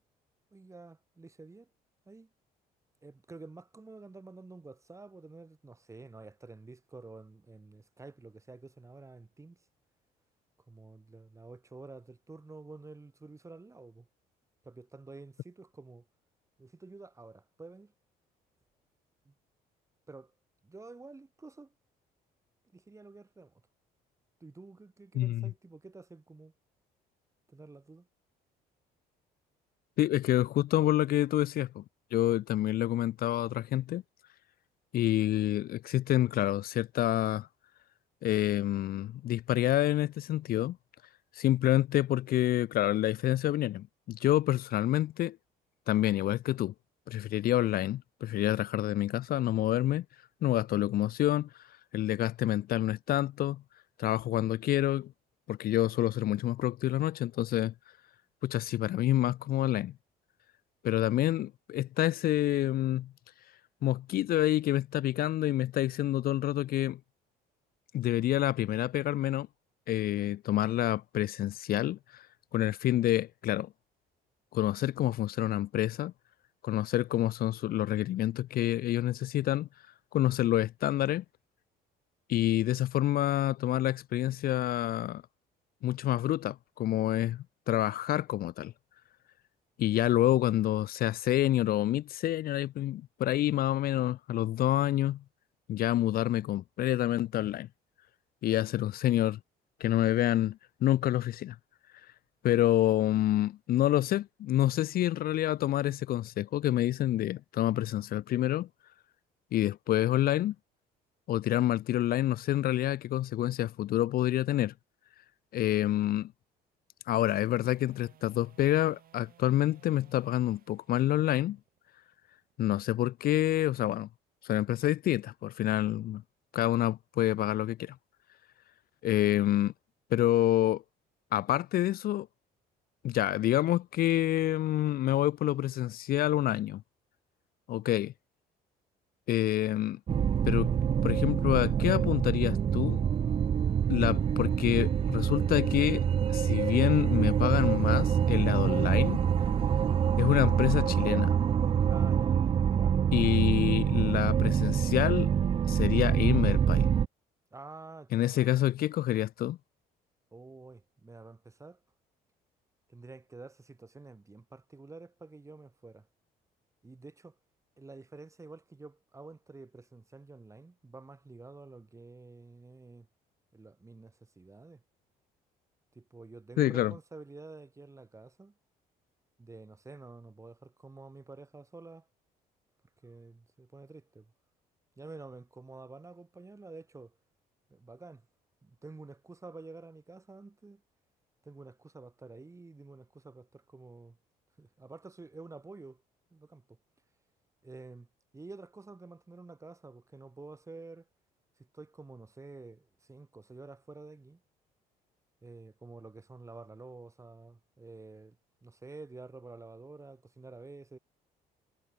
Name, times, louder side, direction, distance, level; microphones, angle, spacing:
voice 1, 0.5-1.7 2.1-2.3 3.0-9.7 10.7-14.1 14.6-16.1 16.6-17.9 19.3-19.4 20.1-20.3 20.6-21.7 22.7-23.5 24.4-26.5 27.5-28.1 149.7-150.1 150.4-150.6 151.9-152.4 152.7-153.0 157.5-158.5 160.3-161.8 162.9-166.1 166.8-167.4 167.8-173.1 173.5-174.8 175.9-178.5 179.4-182.1 183.0-184.3 185.0-187.2 187.7-188.3 188.6-190.8 191.4-194.2 194.6-196.0 196.3-196.8 197.6-198.1 198.3-201.1 201.6-204.4 205.4-208.4 208.6-211.0, right 3 dB, 15° right, 2.0 m, -49 dB
voice 2, 25.1-25.5 30.0-31.8 32.1-34.0 34.9-37.5 38.2-40.8 41.3-45.4 45.9-46.7 47.1-50.0 50.4-51.5 51.9-53.6 54.0-55.1 55.5-57.7 58.4-59.9 60.8-63.1 63.8-67.0 67.9-69.5 69.9-72.3 72.5-73.7 74.5-76.1 76.6-79.7 80.1-81.2 82.3-85.2 85.8-88.7 89.8-95.2 95.7-97.7 98.4-99.4 99.8-101.6 102.4-108.7 109.5-110.5 111.3-114.7 115.5-116.3 117.1-121.6 122.6-124.1 124.4-126.2 126.5-128.0 129.0-129.7 130.1-130.8 131.3-132.3 133.0-136.8 137.7-138.1 139.3-140.0 140.5-140.7 141.0-143.0 143.9-149.2 150.2-151.4 153.1-155.3 155.7-156.9 158.1-159.6 176.6-176.9, left 13 dB, 60° left, 0.8 m, -28 dB
sound 1, 117.6-123.7 130.3-130.4, right 11 dB, 60° right, 6.1 m, -63 dB
sound 2, 140.1-157.1, right 8 dB, 35° right, 0.5 m, -26 dB
cardioid pair, 110°, 17 cm